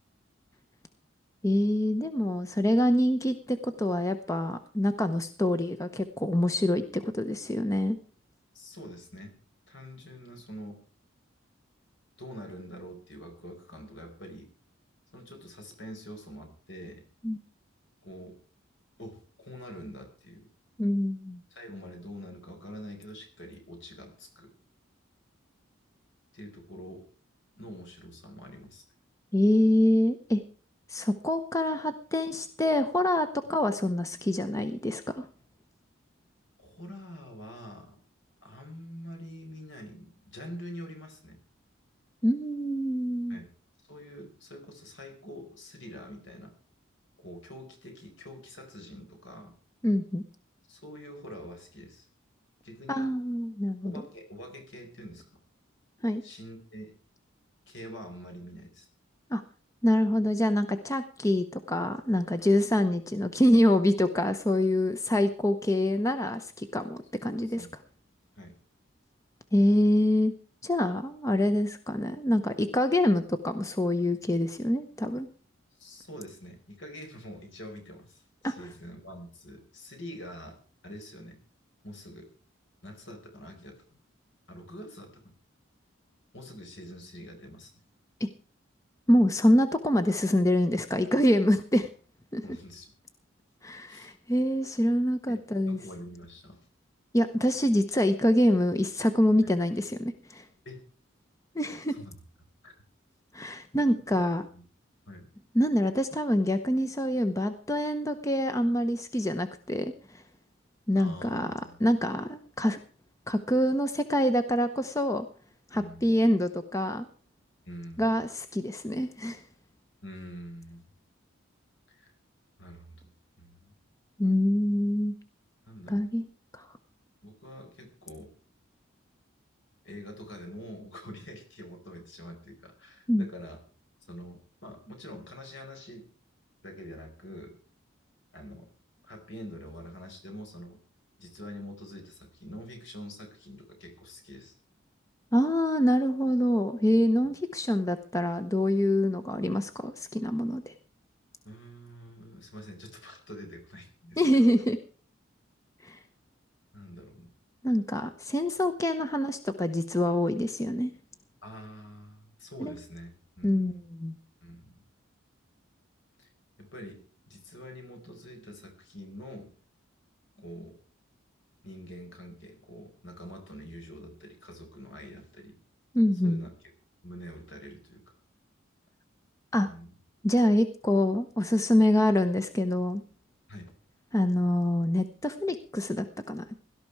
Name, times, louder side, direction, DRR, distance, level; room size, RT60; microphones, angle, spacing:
voice 1, 1.4-8.0 17.2-17.4 20.8-21.4 29.3-30.4 30.9-35.3 42.2-43.4 49.8-50.2 52.9-53.9 56.0-56.2 59.3-59.4 59.8-67.7 69.5-70.3 70.6-75.3 78.4-78.5 88.2-88.3 89.1-91.9 92.3-92.4 93.6-95.8 97.1-100.5 101.5-101.9 103.3-104.5 105.5-110.2 110.9-111.5 111.8-112.8 113.3-115.2 115.7-117.1 118.0-119.4 124.2-125.1 125.9-126.2 126.5-126.7 133.1-133.3 145.3-150.7 154.2-154.8 155.8-156.0 157.6-160.9 162.6-162.7 163.4-164.2 175.9-176.4 179.5-179.7 180.2-183.0 184.1-186.6, left 1 dB, 15° left, 9 dB, 0.8 m, -26 dB
voice 2, 8.5-9.4 9.7-10.8 12.2-14.5 15.1-17.0 18.0-18.4 19.0-20.5 21.5-24.5 26.3-27.0 27.5-28.8 36.6-38.0 38.4-41.4 43.3-43.5 43.9-46.5 47.2-49.6 50.7-52.1 52.6-53.1 53.8-55.3 56.2-56.9 57.7-58.9 67.2-67.7 68.4-68.6 75.8-81.4 81.8-82.3 82.8-83.8 84.5-85.3 86.3-87.7 92.4-92.9 93.9-94.1 95.3-95.4 95.7-96.6 99.4-99.5 100.6-100.8 101.9-102.2 102.6-102.7 104.1-104.6 105.1-105.3 110.9-111.8 115.7-116.2 117.6-118.2 120.0-120.9 121.9-122.1 122.6-123.0 123.4-123.7 125.6-126.0 127.2-128.3 129.8-133.6 134.1-136.1 136.6-137.5 138.3-138.7 139.0-140.8 141.2-144.5 147.2-147.3 151.4-154.5 156.7-157.3 161.4-163.8 164.4-164.8 166.2-166.3 166.6-169.5 170.4-170.8 171.6-175.6 176.2-176.5 177.0-178.1 179.6-179.9 183.5-183.7, equal, 65° left, 4 dB, 4.7 m, -45 dB
17.5 x 12.5 x 4.6 m, 0.40 s
head